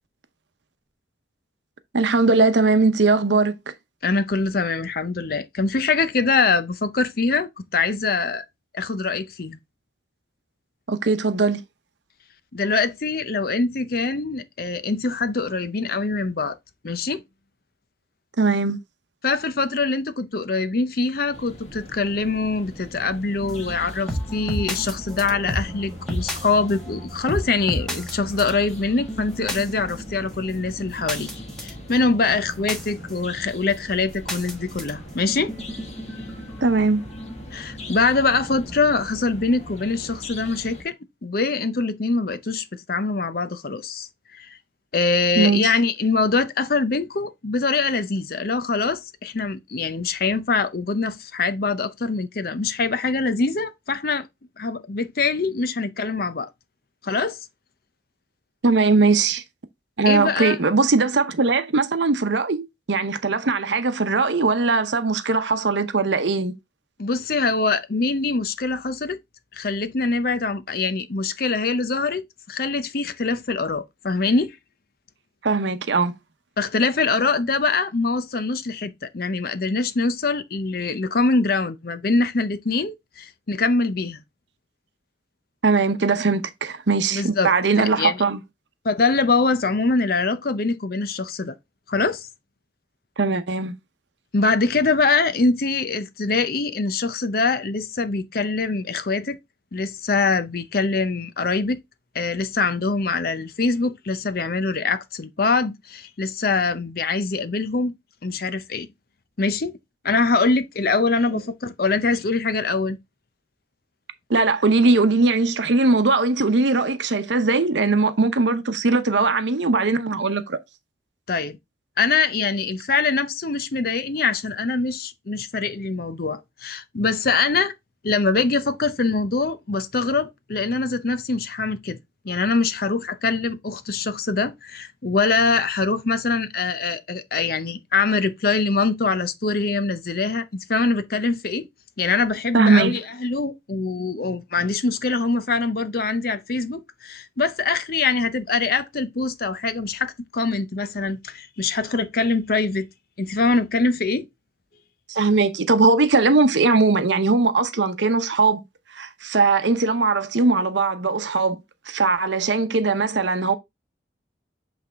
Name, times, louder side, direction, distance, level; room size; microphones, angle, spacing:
voice 1, 1.9-3.5 10.9-11.6 18.4-18.8 36.6-37.1 45.4-45.7 58.6-59.4 60.0-66.5 75.4-76.1 85.6-88.4 93.2-93.7 114.3-120.6 142.5-142.9 155.1-158.6 158.9-161.6 161.9-163.6, right 3 dB, 80° right, 0.8 m, -20 dB
voice 2, 4.0-8.4 8.7-9.6 12.5-16.6 16.8-17.2 19.2-31.3 31.6-35.5 37.5-40.9 41.2-44.6 44.9-54.3 54.6-56.5 57.0-57.4 60.1-60.6 67.0-69.2 69.5-74.6 76.6-84.2 87.1-87.5 87.8-88.2 88.8-91.6 91.9-92.3 94.3-99.4 99.7-101.8 102.1-107.9 108.2-108.9 109.4-109.8 110.0-113.0 121.3-121.6 122.0-127.7 128.0-132.0 132.2-141.7 142.0-152.9 153.2-154.3, left 4 dB, 55° left, 0.6 m, -23 dB
sound 1, 21.3-40.8, left 1 dB, 35° left, 1.3 m, -42 dB
sound 2, 23.4-39.8, equal, 5° left, 1.4 m, -34 dB
8.3 x 3.4 x 3.6 m
head